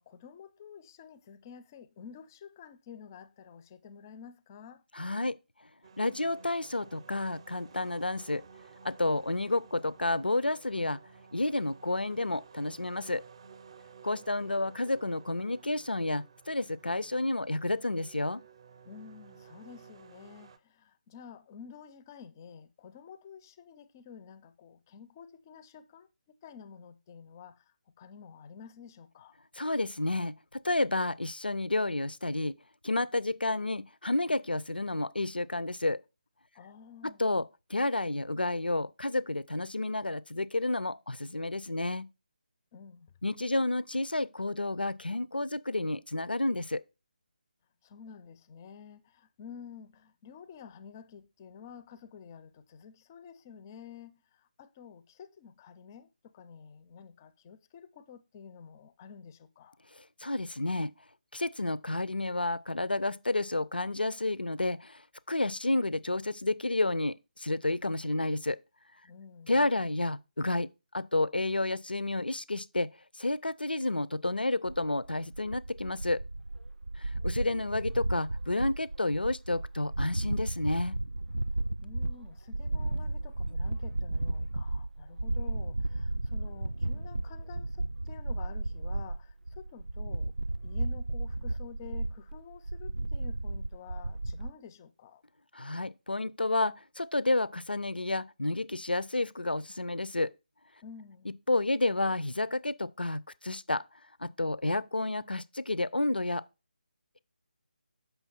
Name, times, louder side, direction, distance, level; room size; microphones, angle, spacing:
voice 1, 0.0-4.8 18.8-29.4 36.5-37.2 42.7-43.1 47.8-59.8 69.0-70.0 81.8-90.3 90.6-95.2 100.8-101.3, left 7 dB, 20° left, 0.4 m, -50 dB
voice 2, 5.0-5.4 6.0-8.4 8.8-11.0 11.3-13.2 14.0-18.4 29.5-32.5 32.8-36.0 37.0-42.1 43.2-46.8 59.9-60.9 61.3-65.0 65.3-68.6 69.5-72.9 73.1-76.2 77.0-81.0 95.5-100.3 101.5-103.8 104.2-106.4, left 2 dB, 80° left, 0.5 m, -30 dB
sound 1, 5.8-20.6, right 6 dB, 35° right, 0.5 m, -54 dB
sound 2, 74.7-94.5, right 2 dB, 90° right, 0.3 m, -34 dB
6.8 x 5.6 x 4.2 m
figure-of-eight pair, 150°, 5 cm